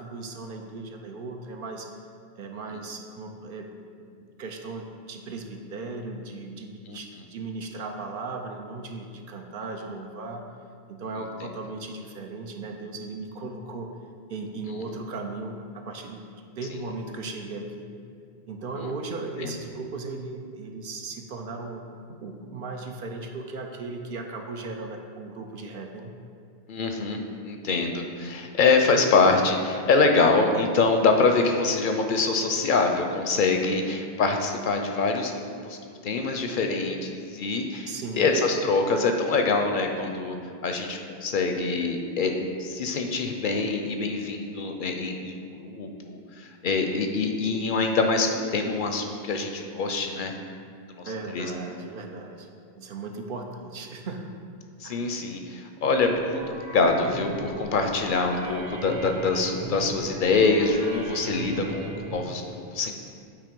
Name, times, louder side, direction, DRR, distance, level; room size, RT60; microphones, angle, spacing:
voice 1, 0.0-1.9 2.4-3.7 3.9-10.4 10.9-13.9 14.3-16.2 16.5-17.9 18.5-26.1 37.9-38.3 51.0-52.5 52.7-54.3 54.8-55.0, right 3 dB, 65° right, 3 dB, 0.7 m, -37 dB
voice 2, 26.7-50.3 50.9-51.0 51.3-51.5 54.8-56.4 56.7-62.9, left 3 dB, 60° left, 4 dB, 0.6 m, -25 dB
sound 1, 55.9-62.2, right 2 dB, 80° right, 1.2 m, -38 dB
8.3 x 3.0 x 5.2 m, 2.3 s
omnidirectional pair, 1.0 m